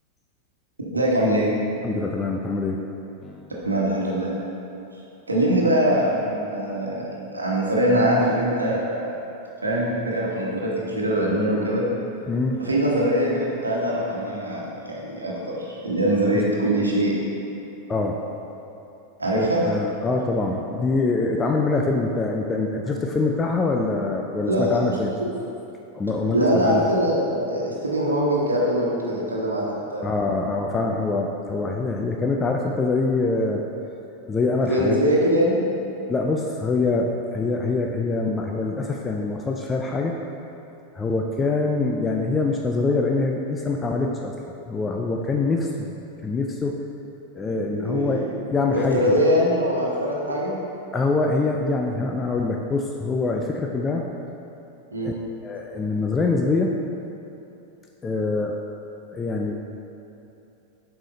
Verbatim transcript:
ازيك عامل ايه؟ الحمد لله تمام. انت عامل ايه؟ تمام الحمد لله. كلمني بقى عن عن النظرية. انا عارف ان انت فاهم بتتابع النظريات الكبيرة العلمية وكده. امم ففي نظرية كده كنت عايز اعرف عنها يعني اكتر، اللي هي نظرية كل شيء. اه عارفها؟ اه آه، طبعا دي اتعمل منها فيلم. انت انت انت انت شفت الفيلم بتاعها ولا ولا لا سمعت لا عنها ما فين؟ شفتوش. امال أمال انت لا سمعت انا عنها عارف فين؟ ال- ستيفن هوكينج قبل ما يموت كان اتكلم عنها اه وبتاع. اه هو فعلا هو هو هي هي كانت، عارف انت، زي زي امل زي حياتك. نسبية كده يعني. لا بص، هي هي هي هي ما هو للاسف يعني ما وصلش فيها لحاجه. هو كان يعني هي مش نظريه لان هي لسه ما اتعملتش اصلا. هو هو كان نفسه كان نفسه آه، ان هو يعمل حاجه كده. كفرضية يعني هو افترض حاجة. هو هي يعني انا هقول لك، بص، هو الفكره كلها ان امم إن النظريه النسبيه آه، يعني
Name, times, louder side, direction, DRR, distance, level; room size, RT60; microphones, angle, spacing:
voice 1, 0.9-1.5 3.6-4.3 5.3-7.0 7.3-9.2 9.6-11.9 12.6-17.1 19.2-19.6 24.5-25.3 26.3-30.0 34.6-35.6 47.7-48.1 48.7-50.6 54.9-55.1, right 1 dB, 80° right, -4 dB, 1.2 m, -22 dB
voice 2, 1.8-2.8 3.2-3.5 12.3-12.6 17.9-18.2 19.4-25.1 25.9-26.9 30.0-33.6 34.3-35.0 36.1-40.2 41.0-44.3 44.7-45.9 46.2-46.8 47.3-48.3 48.5-49.2 50.9-54.0 55.0-55.2 55.4-56.7 58.0-58.6 59.1-59.5, left 3 dB, 20° left, 1 dB, 0.4 m, -24 dB
7.5 x 5.0 x 3.9 m, 3.0 s
figure-of-eight pair, 90°, 0 cm